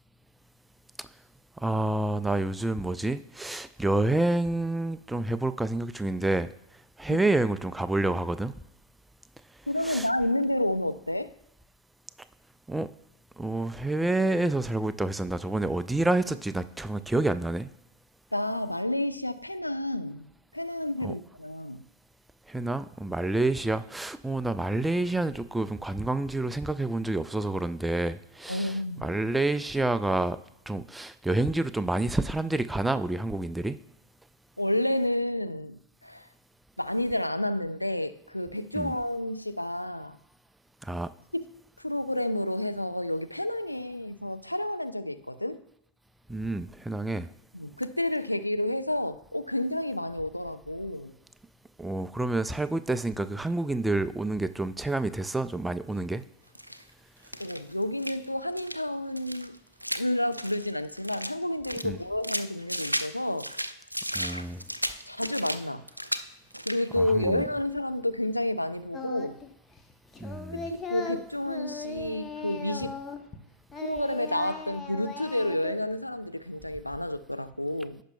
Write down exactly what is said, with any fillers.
아, 나 요즘 뭐지? 여행 좀 해볼까 생각 중인데 해외여행을 좀 가보려고 하거든? 어? 어, 해외에서 살고 있다고 했었나? 저번에 어디라 했었지? 나 정말 기억이 안 나네. 어, 해나? 어, 말레이시아? 어, 나 말레이시아는 조금 관광지로 생각해 본 적이 없어서 그런데 말레이시아가 좀 여행지로 좀 많이 사- 사람들이 가나? 우리 한국인들이? 음. 아, 음, 해낭에. 어, 그러면 살고 있다 했으니까 그 한국인들 오는 게 좀 체감이 됐어? 좀 많이 오는 게? 네, 여기는 또 한국이라 부르진 않지만 한국인들도 음. 오라는 분들이 있어서 음, 자주 만나. 어, 그리고 한국인. 여행하는 사람도 굉장히 많이 보고 음, 여기서 보여요. 여기 와요. 여행하는 사람들이 굉장히 많아졌더라고.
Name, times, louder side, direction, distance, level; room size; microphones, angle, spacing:
voice 1, 1.6-6.5 7.0-8.5 9.8-10.1 12.7-12.9 13.4-17.7 21.0-21.1 22.5-30.4 30.7-33.8 38.8-39.0 40.8-41.1 46.3-47.3 51.8-56.2 61.8-62.0 64.1-64.6 67.0-67.4 70.2-70.7, right 2 dB, 5° right, 0.3 m, -28 dB
voice 2, 9.7-11.3 18.3-21.8 28.5-29.1 34.6-36.3 36.8-40.2 41.3-41.5 41.8-45.6 47.5-51.1 57.4-59.6 60.0-63.5 65.1-65.8 66.7-69.4 70.6-73.0 73.8-78.0, left 1 dB, 85° left, 0.4 m, -30 dB
sound 1, 56.6-56.8 57.2-58.3 58.6-58.8 59.2-61.3 61.6-63.1 63.4-65.6 65.9-66.3 66.5-66.9, equal, 90° right, 0.3 m, -34 dB
Singing, 68.9-69.5 69.8-73.4 73.7-75.8, left 4 dB, 15° left, 0.8 m, -38 dB
16.0 x 5.4 x 2.2 m
figure-of-eight pair, 90°, 0 cm